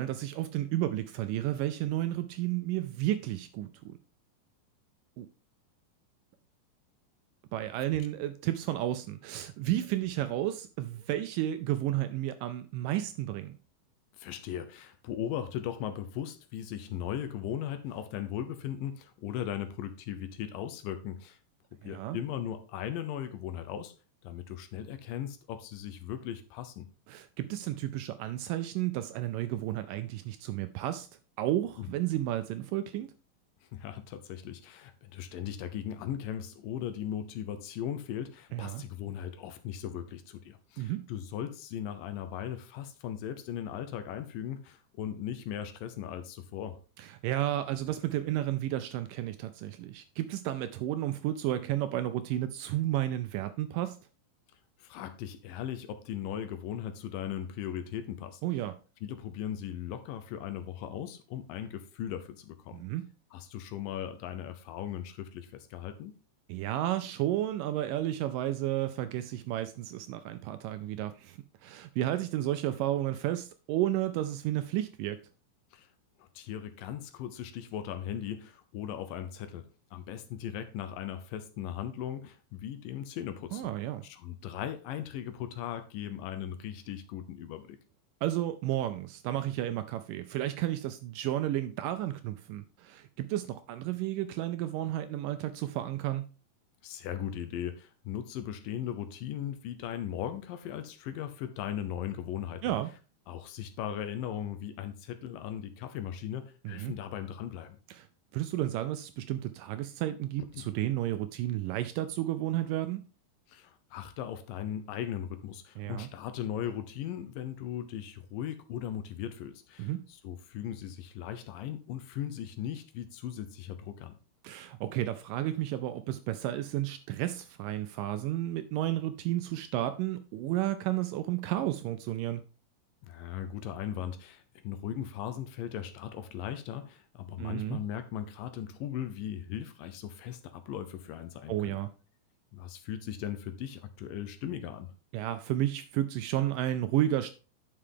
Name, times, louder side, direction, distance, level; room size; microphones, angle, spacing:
voice 1, 0.0-4.0 5.2-5.3 7.5-13.5 21.8-22.2 27.1-31.1 31.4-33.1 38.5-38.8 40.8-41.1 47.0-54.0 58.4-58.7 62.7-63.1 66.5-75.2 83.5-84.0 88.2-96.2 102.6-102.9 106.6-106.9 107.9-108.1 108.3-113.0 115.8-116.1 119.8-120.0 124.4-132.4 137.4-137.8 141.5-141.9 145.1-147.3, right 13 dB, 80° right, 2.0 m, -32 dB
voice 2, 14.2-21.4 21.8-23.9 24.2-26.9 31.8-31.9 33.7-46.8 54.8-58.4 59.0-62.8 63.3-66.1 75.7-75.9 76.2-79.6 79.9-83.7 84.0-87.8 96.8-102.7 103.3-107.8 110.5-110.6 113.5-124.2 133.0-141.8 142.5-144.9, left 10 dB, 75° left, 2.3 m, -38 dB
9.9 x 5.7 x 3.7 m
omnidirectional pair, 4.2 m